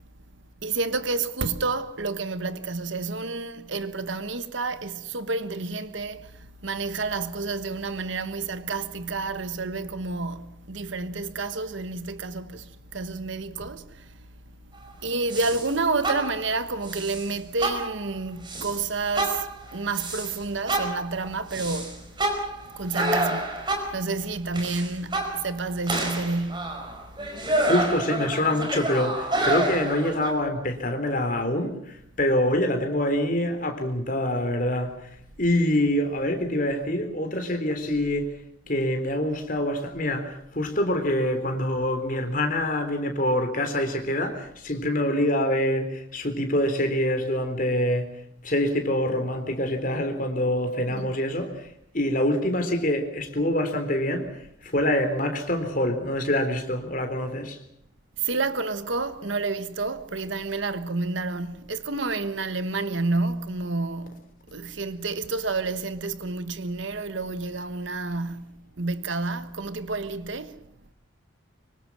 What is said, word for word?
Y siento que es justo lo que me platicas, o sea, es un, el protagonista es súper inteligente, maneja las cosas de una manera muy sarcástica, resuelve como diferentes casos, en este caso pues casos médicos, y de alguna u otra manera como que le meten cosas más profundas en la trama, pero con sarcasmo. No sé si también sepas de esta serie. Justo, sí, me suena mucho, pero creo que no he llegado a empezármela aún, pero oye, la tengo ahí apuntada, la verdad. Y a ver, ¿qué te iba a decir? Otra serie así que me ha gustado bastante. Mira, justo porque cuando mi hermana viene por casa y se queda, siempre me obliga a ver su tipo de series durante series tipo románticas y tal, cuando cenamos y eso. Y la última sí que estuvo bastante bien, fue la de Maxton Hall. No sé si la has visto o la conoces. Sí la conozco, no la he visto, porque también me la recomendaron. Es como en Alemania, ¿no? Como gente, estos adolescentes con mucho dinero y luego llega una becada, como tipo élite.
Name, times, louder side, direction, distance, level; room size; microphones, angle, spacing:
voice 1, 0.6-14.2 15.0-22.0 22.7-26.8 50.8-51.1 58.2-70.6, right 3 dB, 70° right, 1.3 m, -30 dB
sound 1, 15.3-15.7 16.0-16.5 16.8-17.3 17.6-18.1 18.4-18.8 19.1-20.3 20.7-24.1 24.5-25.6 25.9-30.3, right 2 dB, 25° right, 5.0 m, -28 dB
voice 2, 27.6-34.9 35.4-38.3 38.7-48.1 48.4-51.7 51.9-54.3 54.6-57.6, left 1 dB, 40° left, 3.7 m, -25 dB
25.0 x 24.5 x 6.2 m
head